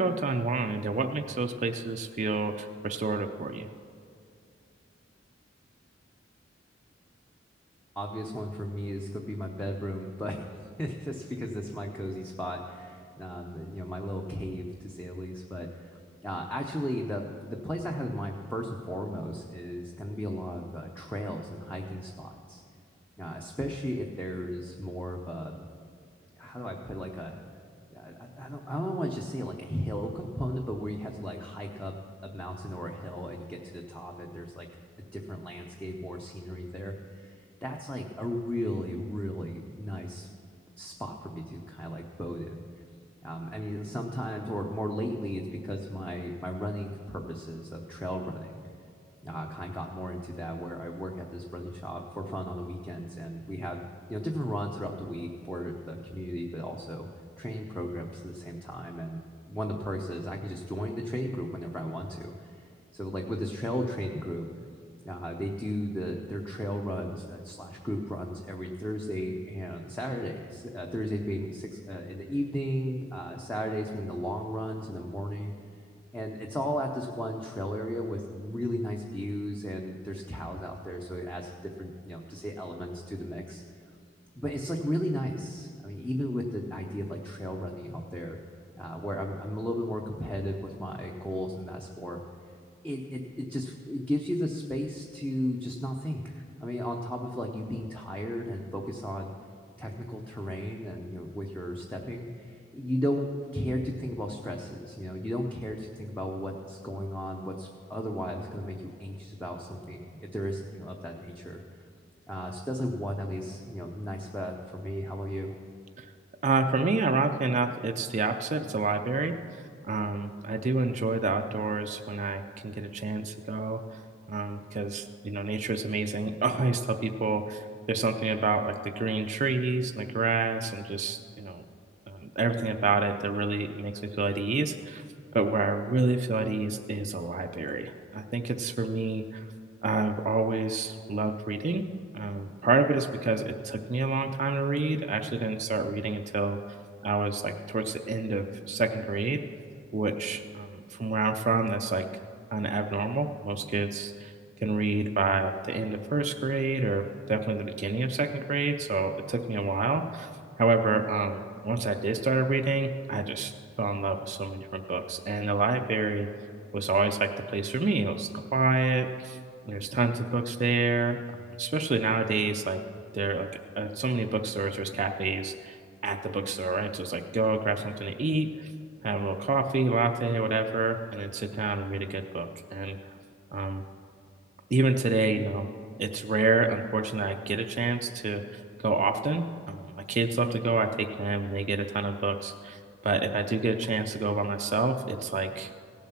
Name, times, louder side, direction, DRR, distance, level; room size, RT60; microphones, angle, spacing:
voice 1, 0.0-3.7 116.0-116.1 116.4-124.0 124.3-131.6 132.1-135.0 135.3-139.5 139.8-141.8 142.1-146.6 147.0-149.4 149.9-152.1 152.5-154.3 154.6-160.3 160.6-166.3 166.7-169.4 169.6-171.2 171.6-172.8 173.1-173.5 173.8-175.8 176.0-178.7 179.0-183.2 183.5-183.8 184.7-185.7 186.0-195.7, right 3 dB, 40° right, 5 dB, 0.5 m, -28 dB
voice 2, 8.0-22.6 23.2-25.6 26.4-27.4 27.9-31.9 32.2-34.7 35.1-40.3 40.8-42.6 43.2-48.6 49.2-53.8 54.1-57.1 57.4-59.2 59.5-62.5 62.9-64.5 65.0-75.5 76.1-83.6 84.3-88.4 88.8-92.2 92.8-99.3 99.8-111.6 112.3-115.6, equal, 10° left, 0 dB, 0.7 m, -35 dB
16.5 x 7.3 x 5.8 m, 2.4 s
head